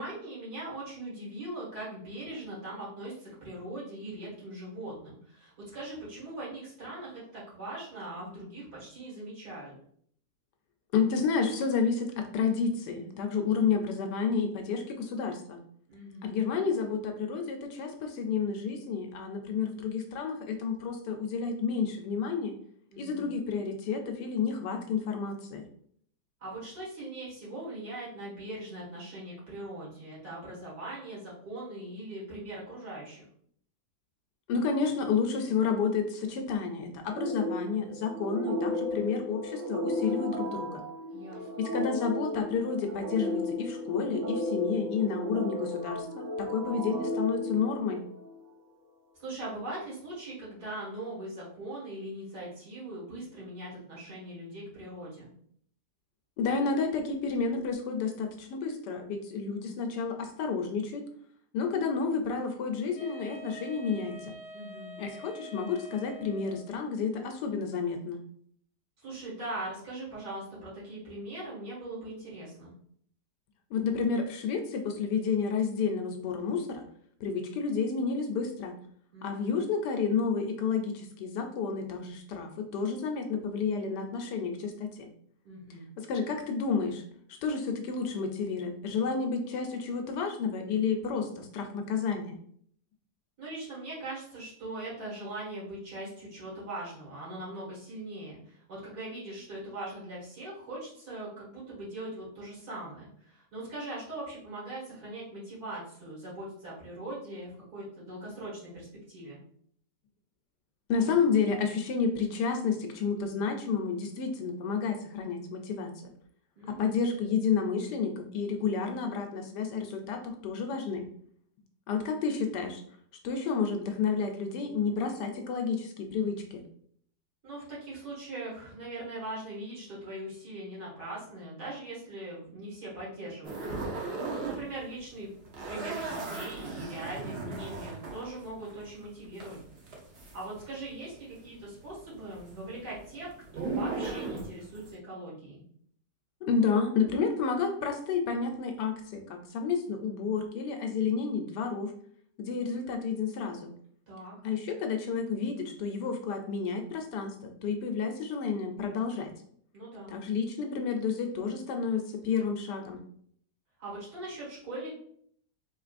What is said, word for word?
Германии меня очень удивило, как бережно там относятся к природе и редким животным. Вот скажи, почему в одних странах это так важно, а в других почти не замечают? М, Ты знаешь, все зависит от традиций, также уровня образования и поддержки государства. А в Мгм. Германии забота о природе– это часть повседневной жизни, а, например, в других странах этому просто уделяют меньше внимания из-за Мгм. других приоритетов или нехватки информации. А вот что сильнее всего влияет на бережное отношение к природе? Это образование, законы или пример окружающих? Ну, конечно, лучше всего работает сочетание. Это образование, закон, ну и также пример общества усиливают друг друга. Ясно. Ведь когда забота о природе поддерживается и в школе, и в семье, и на уровне государства, такое поведение становится нормой. Слушай, а бывают ли случаи, когда новые законы или инициативы быстро меняют отношение людей к природе? Да, иногда и такие перемены происходят достаточно быстро, ведь люди сначала осторожничают, но когда новые правила входят в жизнь, ну и отношения меняются. А Мгм. если хочешь, могу рассказать примеры стран, где это особенно заметно. Слушай, да, расскажи, пожалуйста, про такие примеры, мне было бы интересно. Вот, например, в Швеции после введения раздельного сбора мусора привычки людей изменились быстро, а в Мгм. Южной Корее новые экологические законы и также штрафы тоже заметно повлияли на отношение к чистоте. Мгм. Вот скажи, как ты думаешь, что же все-таки лучше мотивирует? Желание быть частью чего-то важного или просто страх наказания? Ну, лично мне кажется, что это желание быть частью чего-то важного, оно намного сильнее. Вот когда видишь, что это важно для всех, хочется как будто бы делать вот то же самое. Но вот скажи, а что вообще помогает сохранять мотивацию, заботиться о природе в какой-то долгосрочной перспективе? На самом деле ощущение причастности к чему-то значимому действительно помогает сохранять мотивацию. А Мгм. поддержка единомышленников и регулярная обратная связь о результатах тоже важны. А вот как ты считаешь, что еще может вдохновлять людей не бросать экологические привычки? Ну, в таких случаях, наверное, важно видеть, что твои усилия не напрасны, даже если не все поддерживают их. Ну, например, личный пример друзей и реальные изменения тоже могут очень мотивировать. А вот скажи, есть ли какие-то способы м, вовлекать тех, кто вообще не интересуется экологией? Да, например, помогают простые и понятные акции, как совместные уборки или озеленение дворов, где результат виден сразу. Так. А еще, когда человек видит, что его вклад меняет пространство, то и появляется желание продолжать. Ну да. Также личный пример друзей тоже становится первым шагом. А вот что насчет школьников?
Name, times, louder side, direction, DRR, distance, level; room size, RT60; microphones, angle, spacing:
voice 1, 0.0-9.7 15.9-16.3 22.9-23.3 26.4-33.2 41.1-41.6 46.6-47.0 49.1-55.3 64.5-65.0 69.0-72.7 79.1-79.6 85.4-85.9 93.4-109.4 116.5-117.1 127.4-134.3 134.6-135.3 135.7-139.6 140.3-145.6 154.1-154.3 159.7-160.1 163.8-164.9, right 1 dB, 65° right, -8 dB, 2.4 m, -41 dB
voice 2, 10.9-15.6 16.2-22.5 23.0-25.7 34.5-40.8 41.6-48.0 56.4-61.0 61.5-64.4 65.0-68.2 73.7-76.8 77.2-78.8 79.2-85.1 86.0-87.0 87.3-92.4 110.9-116.1 116.7-121.1 121.9-122.8 123.2-126.6 146.4-151.9 152.4-153.7 154.4-159.3 160.1-163.0, left 5 dB, 85° left, 4 dB, 1.2 m, -30 dB
sound 1, 37.1-48.4, left 1 dB, 90° right, 1.3 m, -34 dB
Wind instrument woodwind instrument, 63.0-66.8, equal, 60° left, 1.1 m, -46 dB
sound 2, 133.4-134.6 134.9-141.1 141.3-144.9, right 3 dB, 50° right, 0.9 m, -37 dB
4.5 x 3.0 x 2.5 m, 0.64 s
omnidirectional pair, 1.8 m